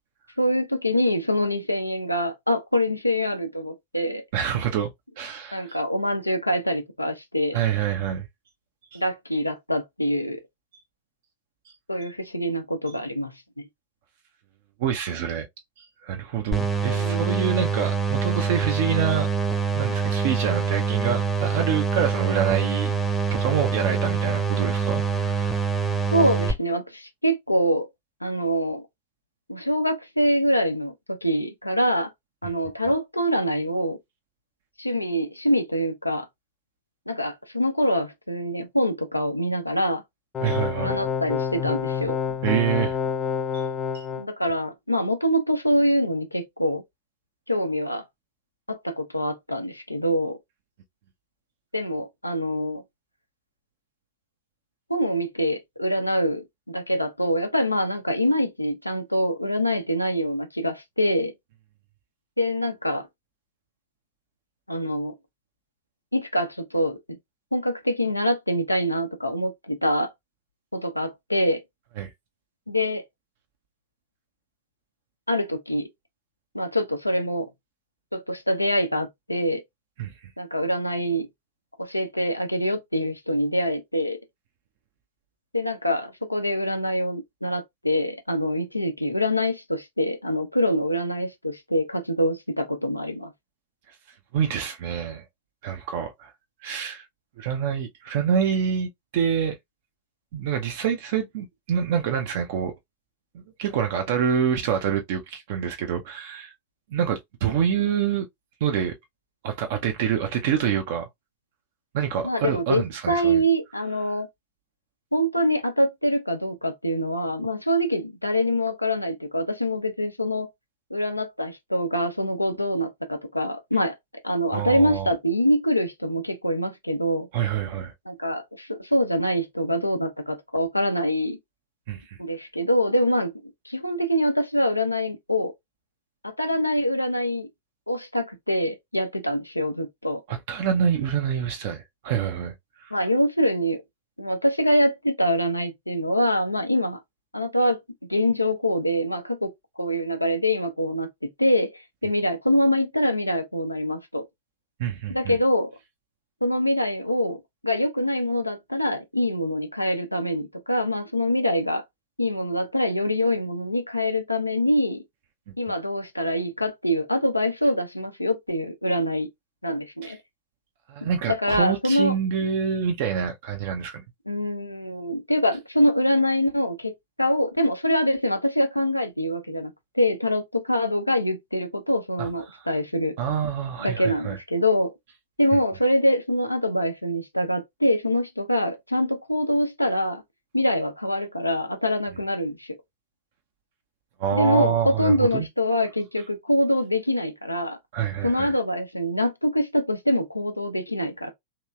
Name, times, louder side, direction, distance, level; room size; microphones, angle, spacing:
voice 1, 0.4-4.2 5.5-7.6 8.9-10.4 11.9-13.3 16.9-17.4 26.1-27.9 28.2-28.8 29.5-32.1 32.4-34.0 34.8-36.3 37.1-40.0 40.8-42.2 44.2-46.8 47.5-48.0 48.7-50.4 51.7-52.8 54.9-61.3 62.4-63.1 64.7-65.1 66.1-67.0 67.5-70.1 70.7-71.6 72.7-73.0 75.3-75.9 76.5-77.5 78.1-79.6 80.4-81.3 81.8-84.2 85.5-93.3 112.2-114.3 115.1-120.5 120.9-123.9 124.2-127.3 128.1-131.4 132.2-135.5 136.2-137.5 137.9-140.2 142.9-143.8 144.2-147.0 147.3-147.8 148.1-149.5 149.8-154.2 155.1-155.7 156.4-157.4 157.6-161.8 162.2-165.0 165.6-169.3 169.6-170.2 171.0-172.1 174.3-176.9 177.2-183.1 183.8-184.9 185.4-190.2 190.5-192.8 194.3-197.8 198.2-201.3, equal, 85° left, 0.6 m, -24 dB
voice 2, 4.3-4.9 5.2-5.8 7.5-8.3 8.9-9.0 11.7-11.8 14.8-15.5 15.8-19.3 19.8-22.9 23.3-25.6 40.4-41.0 42.4-43.0 43.5-43.6 43.9-44.1 72.0-72.1 80.0-80.1 94.3-95.2 95.6-96.3 96.6-97.1 97.4-99.6 100.3-102.7 103.6-106.5 106.9-108.3 108.6-108.9 109.4-111.1 111.9-113.4 124.5-125.1 127.3-127.9 131.9-132.2 140.3-142.9 154.8-155.4 165.7-165.8 170.0-170.2 170.9-174.0 182.2-182.6 183.2-184.4 194.2-195.5 197.9-198.5, right 8 dB, 50° right, 0.6 m, -26 dB
sound 1, 16.5-26.5, right 5 dB, ahead, 0.8 m, -25 dB
sound 2, 40.3-44.2, left 7 dB, 25° left, 0.4 m, -27 dB
3.0 x 2.9 x 2.3 m
figure-of-eight pair, 90°, 0 cm